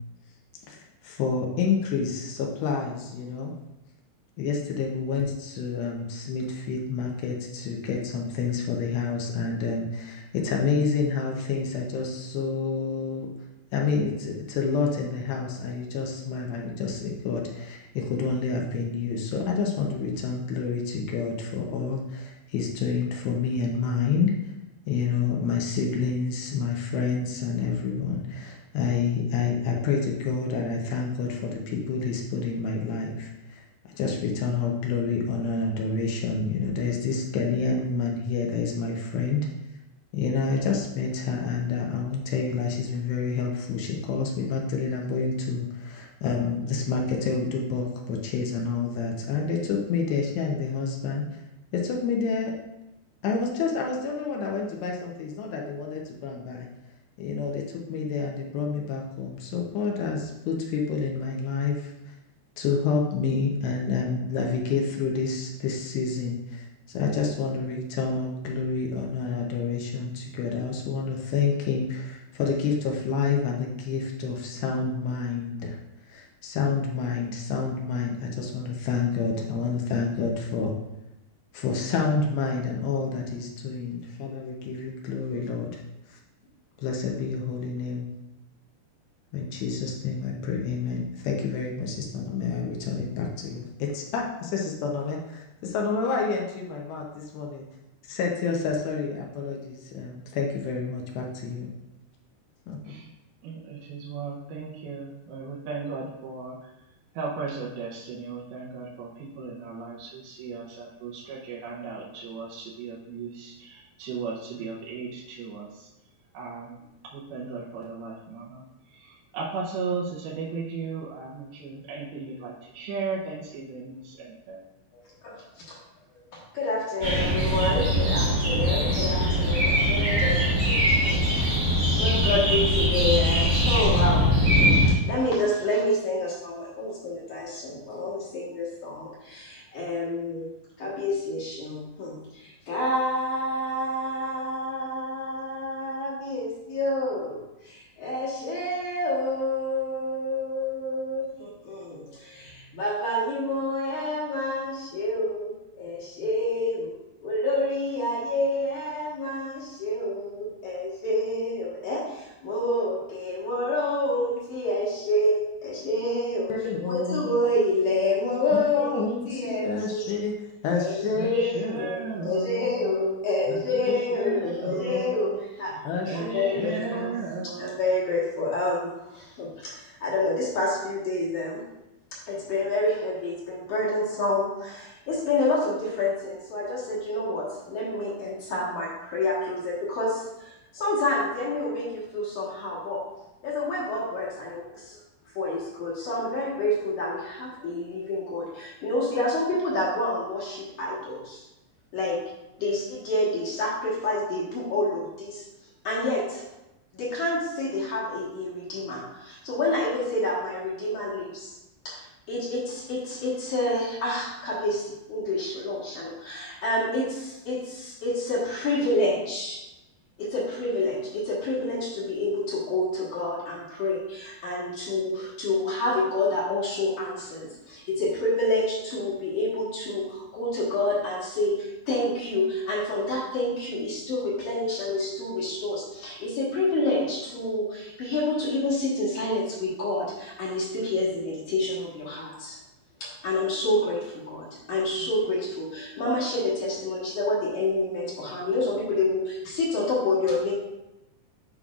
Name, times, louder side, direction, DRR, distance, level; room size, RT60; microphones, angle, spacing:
voice 1, 0.7-3.5 4.4-13.3 13.7-24.3 24.9-33.6 33.9-39.4 40.1-51.4 51.7-52.5 53.2-56.7 57.2-57.6 57.9-62.1 62.6-75.8 76.1-80.7 81.5-85.8 86.1-86.2 86.8-88.1 89.3-97.6 98.0-101.7 102.7-102.9 166.5-167.3 168.5-170.3 170.6-171.9 173.5-173.6 174.1-175.0 175.8-177.2, left 5 dB, 80° left, 0 dB, 2.9 m, -28 dB
voice 2, 103.4-106.6 107.2-115.9 116.3-116.8 117.1-118.6 118.9-124.6 171.2-173.2 173.7-173.8 174.1-175.2 176.0-177.8, right 4 dB, 75° right, -5 dB, 2.5 m, -36 dB
voice 3, 124.9-125.8 126.1-130.8 131.0-131.7 132.0-140.5 140.8-166.6 166.9-170.1 170.7-175.8 176.1-181.6 182.1-193.0 193.4-195.0 195.3-201.5 201.9-202.2 202.6-206.5 206.9-211.6 211.8-219.6 220.2-242.6 243.0-250.5, left 2 dB, 60° left, -6 dB, 2.3 m, -28 dB
sound 1, 127.0-134.9, equal, 55° right, 1.1 m, -22 dB
8.6 x 5.2 x 2.4 m, 0.93 s
omnidirectional pair, 4.8 m